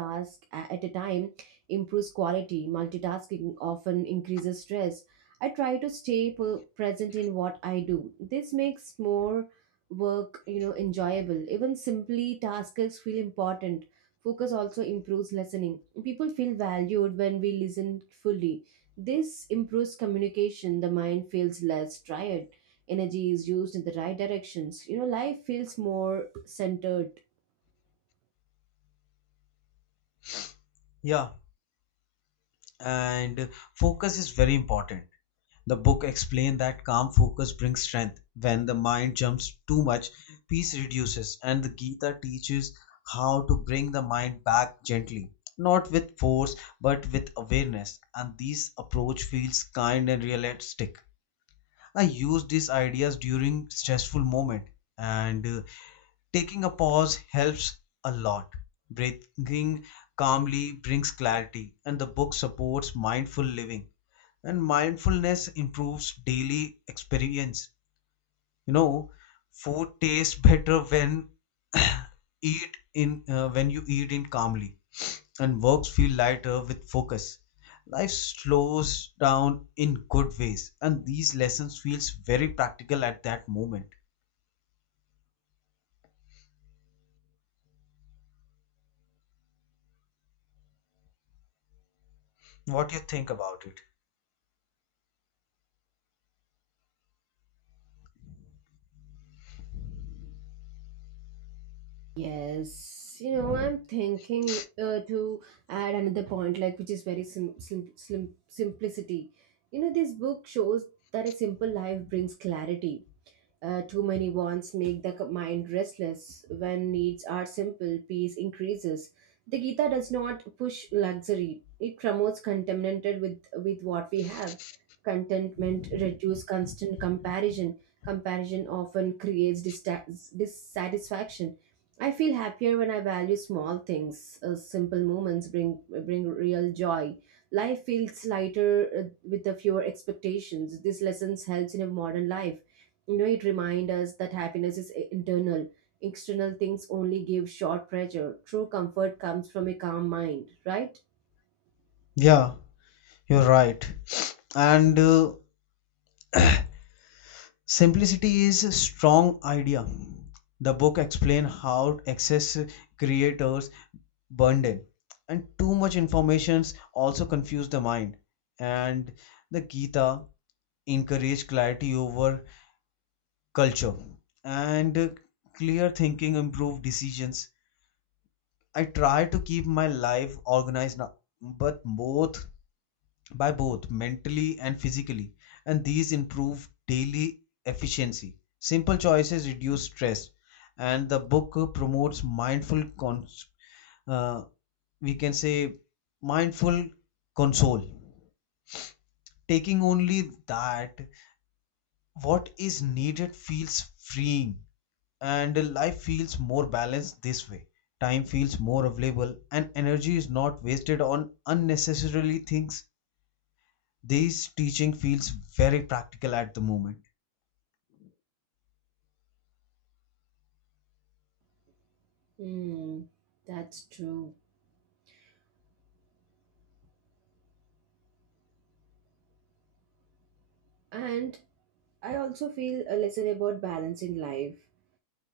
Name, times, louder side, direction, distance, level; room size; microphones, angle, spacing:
voice 1, 0.0-9.4 9.9-13.8 14.3-22.5 22.9-27.1 102.2-109.3 109.7-110.9 111.1-113.0 113.6-124.6 125.0-127.7 128.0-131.5 132.0-145.7 146.0-150.9 222.4-223.1 223.5-224.3 225.1-225.2 230.9-231.4 232.0-234.5, right 11 dB, 85° right, 2.1 m, -30 dB
voice 2, 32.8-35.0 35.7-38.1 38.4-42.7 43.1-45.3 45.6-50.9 51.9-54.6 55.0-55.9 56.3-57.7 58.0-58.4 58.9-63.8 64.4-66.7 67.1-67.7 68.7-69.0 69.6-71.2 71.7-72.1 72.4-72.7 73.0-77.4 77.7-83.8 92.7-93.7 99.8-100.3 103.4-103.7 104.5-104.6 125.8-126.0 152.2-152.6 153.3-155.3 156.3-156.6 157.2-160.2 160.6-163.8 164.3-164.8 165.3-168.1 168.6-169.1 169.5-170.2 170.9-172.4 173.6-174.2 174.4-175.1 175.5-177.5 178.7-181.1 181.4-182.4 183.3-187.3 187.7-188.3 188.6-190.3 190.8-193.4 194.1-194.4 195.0-195.7 196.2-196.9 197.4-198.0 198.7-198.9 199.5-200.9 202.2-204.6 205.2-207.6 208.0-212.8 214.0-217.0, left 11 dB, 85° left, 3.0 m, -26 dB
9.2 x 3.5 x 3.2 m
omnidirectional pair, 5.1 m